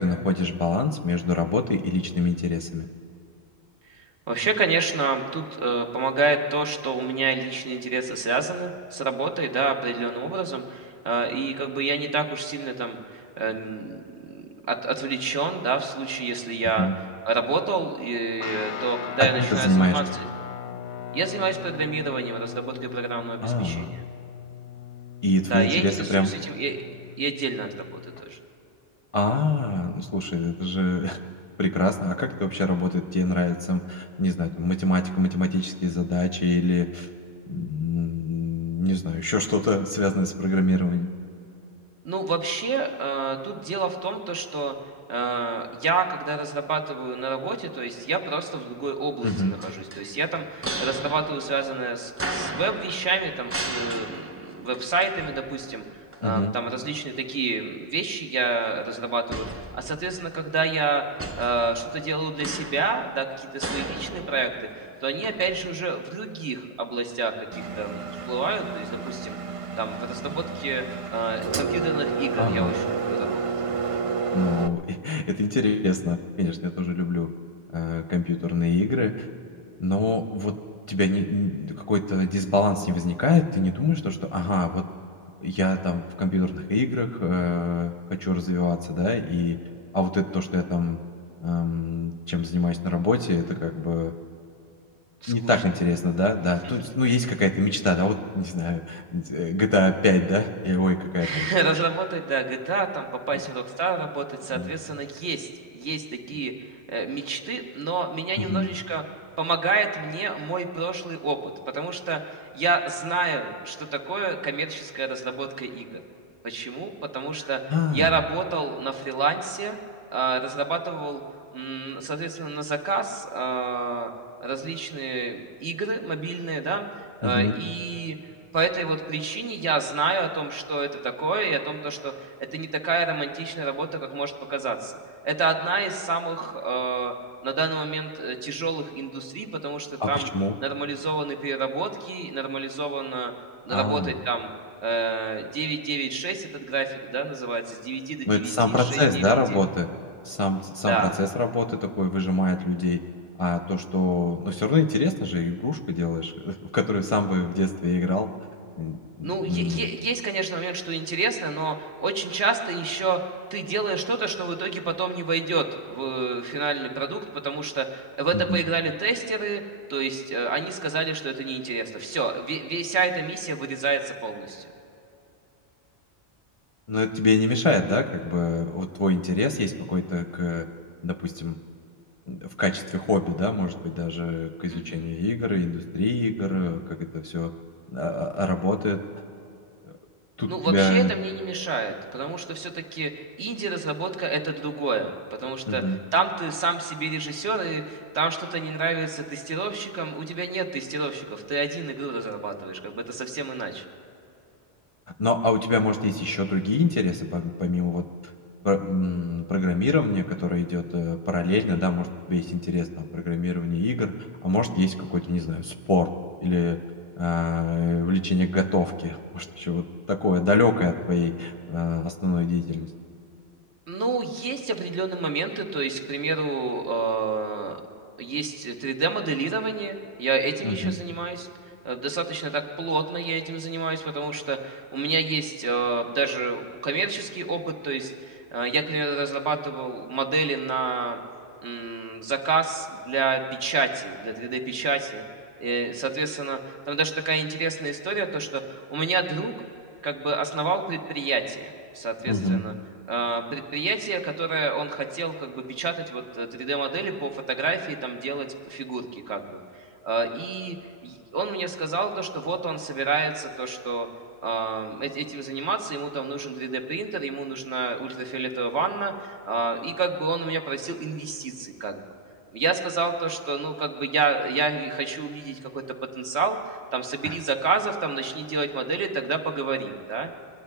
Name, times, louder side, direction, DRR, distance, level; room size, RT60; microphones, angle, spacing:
voice 1, 0.0-2.9 16.8-17.0 19.2-20.0 23.4-23.9 25.2-26.3 29.1-31.2 31.6-37.1 37.5-41.1 49.2-49.5 56.2-56.5 72.4-72.7 74.3-77.3 77.7-79.3 79.8-80.6 80.9-84.8 85.4-89.6 89.9-91.0 91.4-94.1 95.3-101.5 104.5-104.7 108.4-108.7 117.4-118.1 127.2-127.6 140.0-140.6 143.7-144.1 148.3-149.9 150.2-153.0 153.4-158.3 158.8-159.9 168.3-168.6 176.9-180.7 181.0-181.6 182.3-187.5 187.9-189.0 190.4-191.1 195.7-196.0 205.2-208.0 208.6-214.1 214.4-216.1 216.4-216.8 217.2-222.9 230.6-231.0 252.3-252.6 277.2-277.3, left 2 dB, 40° left, 4 dB, 0.6 m, -25 dB
voice 2, 4.3-14.0 14.3-16.9 17.2-20.3 21.1-24.0 25.5-26.8 27.2-28.0 28.3-28.4 42.0-44.7 45.1-59.4 59.8-61.0 61.3-64.5 64.7-69.4 69.8-70.8 71.1-73.4 95.2-95.6 101.2-105.5 105.7-106.5 106.9-109.0 109.4-111.4 111.7-116.0 116.4-117.6 117.9-119.8 120.1-121.2 121.5-124.1 124.4-126.9 127.2-128.1 128.5-135.0 135.2-137.1 137.4-140.3 140.6-143.3 143.6-144.5 144.8-149.6 150.9-151.2 159.2-169.6 169.9-174.7 184.7-185.1 190.5-193.1 193.4-203.8 223.9-227.8 228.2-231.5 231.8-241.2 241.6-245.2 245.6-249.5 250.0-251.7 251.9-252.7 253.1-259.6 260.0-260.7 261.0-264.1 264.4-272.0 272.5-275.8 276.1-280.3, right 4 dB, 80° right, 5 dB, 1.4 m, -28 dB
Guitar, 18.4-28.2, left 10 dB, 80° left, 0.8 m, -38 dB
sound 1, 49.2-55.9 56.1-56.2 59.3-60.4 61.2-65.7, right 2 dB, 15° right, 0.6 m, -36 dB
Engine, 67.5-74.7, right 5 dB, 50° right, 0.4 m, -29 dB
27.5 x 22.5 x 2.2 m, 2.9 s
omnidirectional pair, 1.1 m